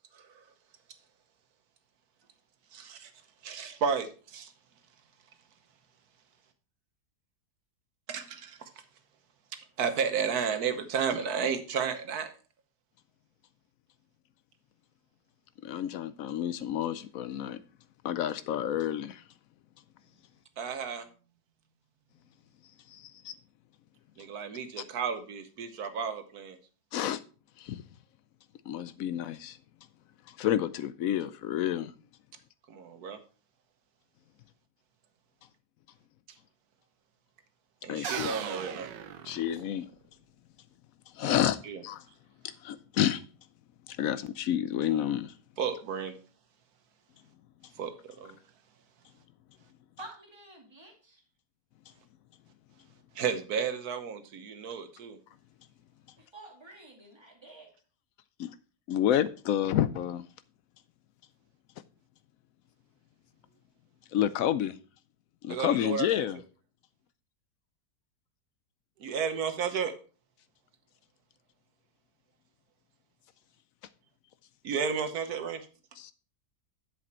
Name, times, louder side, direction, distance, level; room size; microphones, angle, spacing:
voice 1, 2.7-3.1 3.4-4.5 8.1-8.6 9.8-12.3 20.6-21.1 24.2-26.6 32.7-33.2 37.8-38.9 41.2-41.4 41.6-41.8 45.6-46.1 47.8-48.4 53.2-55.2 65.5-66.3 69.0-69.9 74.6-75.7, right 6 dB, 65° right, 1.4 m, -32 dB
voice 2, 15.6-17.6 18.0-19.2 22.9-23.3 26.9-27.2 27.6-27.8 28.7-29.6 30.4-31.9 37.9-38.3 39.2-39.9 41.2-41.6 41.8-42.0 42.6-43.2 44.0-45.3 58.4-58.5 58.9-60.3 64.1-64.7 65.4-66.4 76.0-76.1, left 11 dB, 70° left, 0.8 m, -29 dB
sound 1, 38.0-40.0, right 9 dB, 80° right, 1.5 m, -38 dB
voice 3, 50.0-51.2 56.2-57.7, right 2 dB, 15° right, 2.3 m, -49 dB
7.7 x 7.7 x 4.2 m
omnidirectional pair, 1.9 m